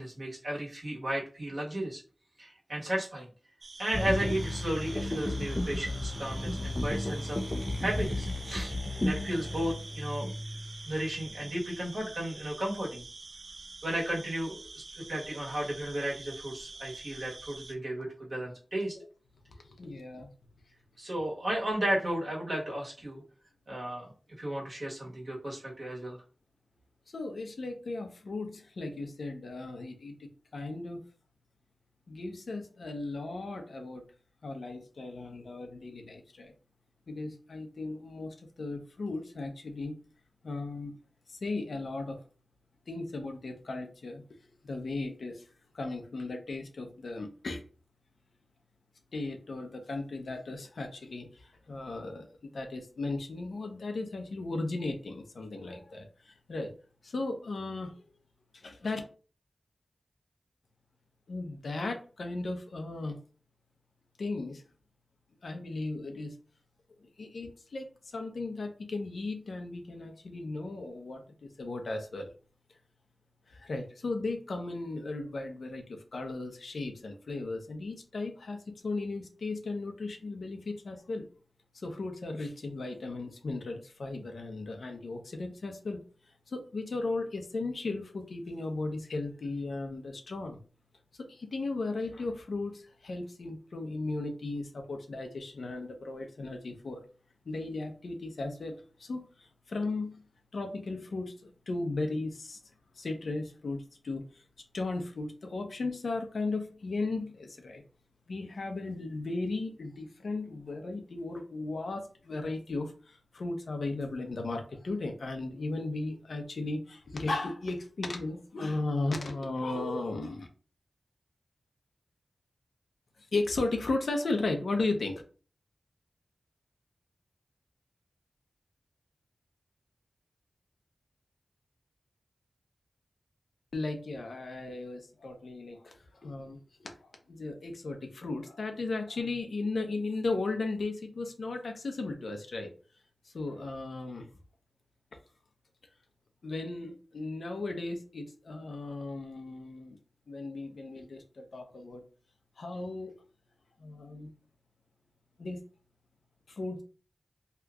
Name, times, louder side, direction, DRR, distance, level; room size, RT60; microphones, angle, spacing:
voice 1, 0.0-2.0 2.4-3.3 3.8-7.4 7.8-8.7 9.0-10.3 10.9-13.0 13.8-19.0 21.0-23.2 23.7-24.1 24.4-26.2, right 1 dB, 55° right, -4 dB, 1.3 m, -34 dB
sound 1, 3.6-17.7, right 3 dB, 80° right, 0.4 m, -46 dB
sound 2, 3.9-10.9 11.4-11.5, left 1 dB, 20° left, 0.4 m, -34 dB
voice 2, 19.5-20.3 27.1-31.0 32.1-34.0 34.4-36.5 37.1-40.0 40.4-41.0 41.3-42.2 42.9-44.2 44.6-45.4 45.7-47.6 49.1-56.7 57.0-57.9 58.5-59.0 61.3-63.2 64.2-64.6 65.4-66.3 67.2-72.3 73.5-81.3 81.7-86.0 86.5-90.6 91.2-97.0 97.5-100.2 100.5-102.6 103.0-104.4 104.7-107.8 108.3-120.5 123.3-125.2 133.7-142.7 143.3-144.3 146.4-150.0 150.3-152.0 152.6-153.1 153.8-154.3 155.4-155.6 156.5-156.8, left 3 dB, 80° left, 4 dB, 0.6 m, -36 dB
2.9 x 2.4 x 3.4 m, 0.38 s
wide cardioid pair, 60°, 0 cm